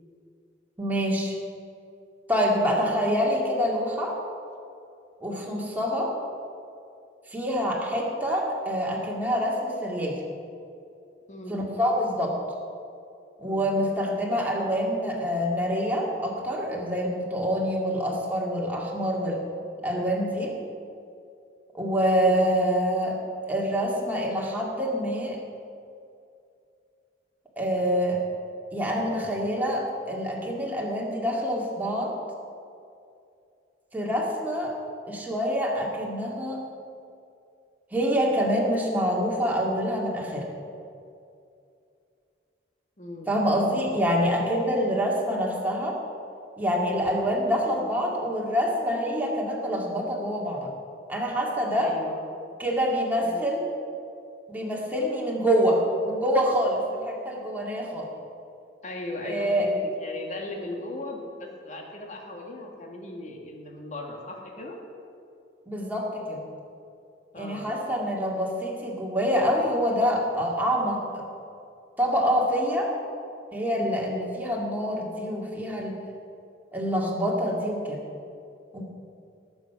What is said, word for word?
ماشي. طيب بقى تخيلي كده لوحة وفي نصها فيها حتة آه، أكنها رسم سريالي في امم نصها بالظبط، ومستخدمة ألوان آه، نارية أكتر زي البرتقاني والأصفر والأحمر والألوان دي. والرسمة إلى حد ما آه، يعني أنا متخيلة ال- أكن الألوان دي داخلة في بعض في رسمة شوية أكنها هي كمان مش معروفة أولها من آخرها. امم فاهمة قصدي؟ يعني أكن الرسمة نفسها، يعني الألوان داخلة في بعض والرسمة هي كمان ملخبطة جوه بعضها. أنا حاسة ده ايوه. كده امم بيمثل بيمثلني من جوه، من جوه خالص، في الحتة الجوانية خالص. ايوه ايوه آه، فهمتك، يعني ده اللي من جوه بس بعد كده بقى حواليها هتعملي اللي من بره، صح كده؟ بالظبط كده. يعني اه. حاسة ان لو بصيتي جوايا قوي هو ده أعمق طبقة فيا، هي اللي اللي فيها النار دي وفيها اللخبطة دي وكده.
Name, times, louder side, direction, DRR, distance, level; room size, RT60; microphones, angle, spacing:
voice 1, 0.8-1.3 2.3-4.2 5.2-6.1 7.3-10.2 11.5-12.4 13.4-19.4 19.8-20.6 21.7-23.2 23.5-25.4 27.6-28.2 28.7-32.2 33.9-34.7 35.1-36.6 37.9-40.5 43.3-46.0 46.6-50.7 51.1-51.9 52.6-53.7 54.5-58.1 59.2-59.7 65.7-66.4 67.4-71.3 72.0-72.9 73.5-76.0 76.7-78.0 78.7-78.8, equal, 10° right, -3 dB, 2.2 m, -26 dB
voice 2, 2.7-3.0 11.3-11.6 13.4-13.7 22.2-22.5 43.0-43.3 51.8-52.2 53.2-53.5 58.8-64.8 67.3-67.7, left 2 dB, 40° left, 1 dB, 1.7 m, -38 dB
18.0 x 7.8 x 5.8 m, 2.5 s
head